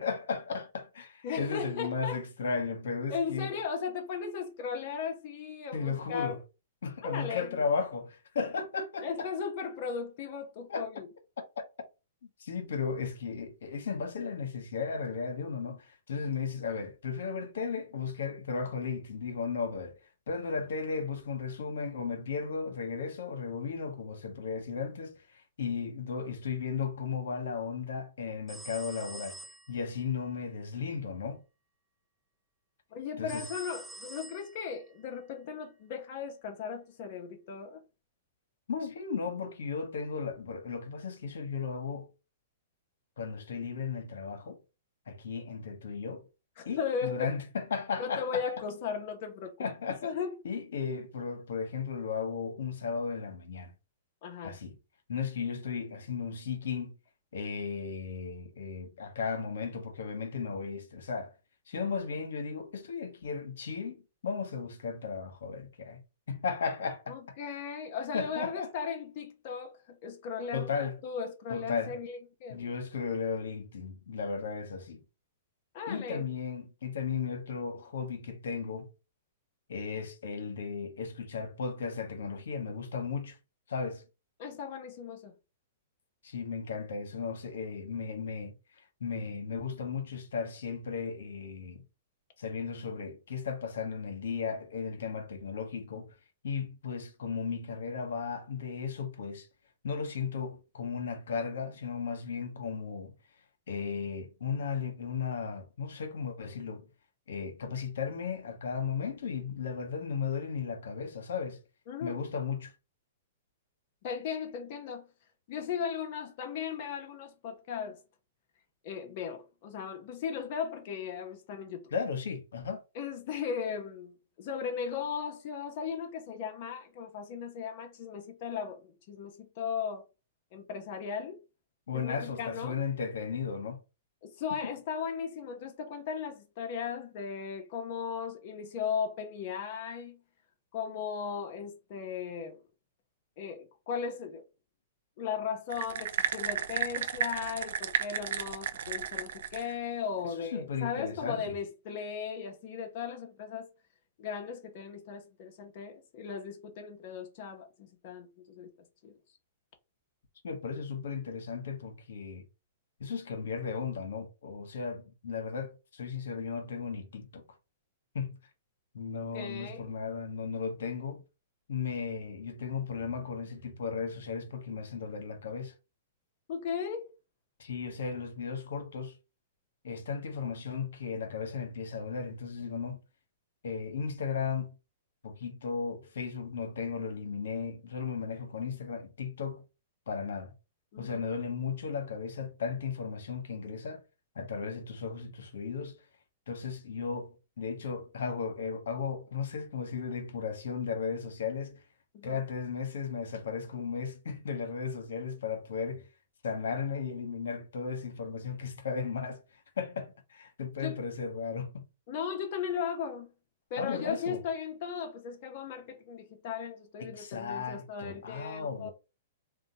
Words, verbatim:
Ese es el más extraño, pero es ¿En que, serio? O sea, te pones a scrollear así, a te lo buscar. juro, a buscar Órale, trabajo. está súper productivo tu hobby. Sí, pero es que es en base a la necesidad de la realidad de uno, ¿no? Entonces me dices, a ver, prefiero ver tele o buscar trabajo en LinkedIn. Digo, no, ver, prendo la tele, busco un resumen o me pierdo, regreso, rebobino, como se podría decir antes, y do- estoy viendo cómo va la onda en el mercado laboral. Y así no me deslindo, ¿no? Oye, pero eso Entonces, no, ¿no crees que de repente no deja descansar a tu cerebrito? más bien no, porque yo tengo la... por- Lo que pasa es que eso yo lo hago cuando estoy libre en el trabajo, aquí entre tú y yo, y durante... No te voy a acosar, no te preocupes. Y, eh, por, por ejemplo, lo hago un sábado en la mañana, Ajá. así. No es que yo estoy haciendo un seeking eh, eh, a cada momento, porque obviamente me voy a estresar. Si no, más bien yo digo, estoy aquí en chill, vamos a buscar trabajo, a ver qué hay. Ok, o sea, en lugar de estar en TikTok scrolleando, Total, tú scrolleas en total. LinkedIn. Yo escribo LinkedIn, la verdad es así. Y Árale. también, y también mi otro hobby que tengo es el de escuchar podcasts de tecnología. Me gusta mucho, ¿sabes? Está buenísimo eso. Sí, me encanta eso. No sé, eh, me, me, me, me gusta mucho estar siempre eh, sabiendo sobre qué está pasando en el día, en el tema tecnológico. Y pues como mi carrera va de eso, pues no lo siento como una carga, sino más bien como eh, una, li- una, no sé cómo decirlo, eh, capacitarme a cada momento y la verdad no me duele ni la cabeza, ¿sabes? Me Ujú. gusta mucho. Te entiendo, te entiendo. Yo sigo algunos, también veo algunos podcasts, eh, veo, o sea, pues sí, los veo porque a veces están en YouTube. Claro, sí, ajá. Este, sobre negocios, hay uno que se llama, que me fascina, se llama Chismecito, Labo- Chismecito Empresarial, es Buenazo, hasta suena mexicano. entretenido, ¿no? So- está buenísimo, entonces te cuentan las historias de cómo inició OpenAI, cómo, este, eh, cuál es la razón de existir de Tesla y por qué Elon Musk hizo no sé qué, o Eso es de, súper ¿sabes? Como de interesante. Nestlé y así, de todas las empresas grandes que tienen historias interesantes y las discuten entre dos chavas y así están puntos de vista chidos. Eso me parece súper interesante porque eso es cambiar de onda, ¿no? O sea, la verdad, soy sincero, yo no tengo ni TikTok. Ok, No, no es por nada, no, no lo tengo. Me, yo tengo un problema con ese tipo de redes sociales porque me hacen doler la cabeza. ok. Sí, o sea, los videos cortos es tanta información que la cabeza me empieza a doler. Entonces digo, no, eh, Instagram, poquito, Facebook no tengo, lo eliminé, solo me manejo con Instagram, TikTok, para nada. O sea, me Ujú. duele mucho la cabeza tanta información que ingresa a través de tus ojos y tus oídos. Entonces yo, de hecho, hago, eh, hago, no sé cómo decir, depuración de redes sociales. Cada Ujú. tres meses me desaparezco un mes de las redes sociales para poder sanarme y eliminar toda esa información que está de más. Te puede Yo, parecer raro. no, yo también lo hago, Ah, pero yo sí buenazo. estoy en todo, pues es que hago marketing digital, entonces estoy viendo tendencias todo Exacto. el tiempo. ¡Au!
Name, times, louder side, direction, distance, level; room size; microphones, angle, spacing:
voice 1, 0.0-3.5 5.7-6.4 6.8-9.3 10.7-10.9 11.6-11.7 12.4-19.9 20.3-29.4 29.7-31.4 33.2-33.4 38.7-42.1 43.2-44.6 45.1-46.3 46.6-48.4 49.6-50.1 50.4-53.7 54.4-54.8 55.1-56.9 57.3-61.3 61.7-66.0 66.3-67.2 67.5-67.6 68.1-68.7 70.5-71.0 71.5-72.0 72.5-75.0 75.9-78.9 79.7-83.4 83.7-84.0 86.2-91.8 92.4-96.1 96.4-99.5 99.8-103.1 103.7-106.9 107.3-111.6 112.0-112.7 121.9-122.8 131.9-133.8 150.2-151.6 160.4-162.4 163.0-167.4 168.1-168.4 168.9-171.2 171.7-175.7 177.6-179.2 179.8-183.0 183.6-184.7 185.2-189.6 190.1-190.5 191.0-194.0 194.3-196.0 196.5-201.8 202.2-206.1 206.4-209.4 209.8-211.9 213.8-214.4 217.0-218.9, left 5 dB, 80° left, 0.9 m, -35 dB
voice 2, 1.2-2.2 3.1-6.4 7.0-7.6 9.0-11.1 32.9-37.8 46.6-47.2 48.0-49.5 50.0-50.3 54.2-54.6 61.7-62.0 67.1-72.7 75.7-76.2 84.4-85.3 111.9-112.2 114.0-115.1 115.5-118.0 118.8-121.9 122.9-130.1 130.5-131.4 131.9-132.8 134.2-140.2 140.7-142.6 143.4-144.4 145.2-153.7 154.2-158.7 159.0-159.2 169.3-169.8 176.5-177.1 190.9-191.2 202.1-202.4 210.8-211.1 212.1-213.3 213.7-218.9, left 6 dB, 50° left, 0.7 m, -37 dB
sound 1, 28.5-29.9 33.3-34.9, right 1 dB, 5° right, 0.4 m, -46 dB
sound 2, 145.7-149.7, right 8 dB, 70° right, 0.4 m, -33 dB
2.8 x 2.2 x 4.0 m
hypercardioid pair, 140°, 0 cm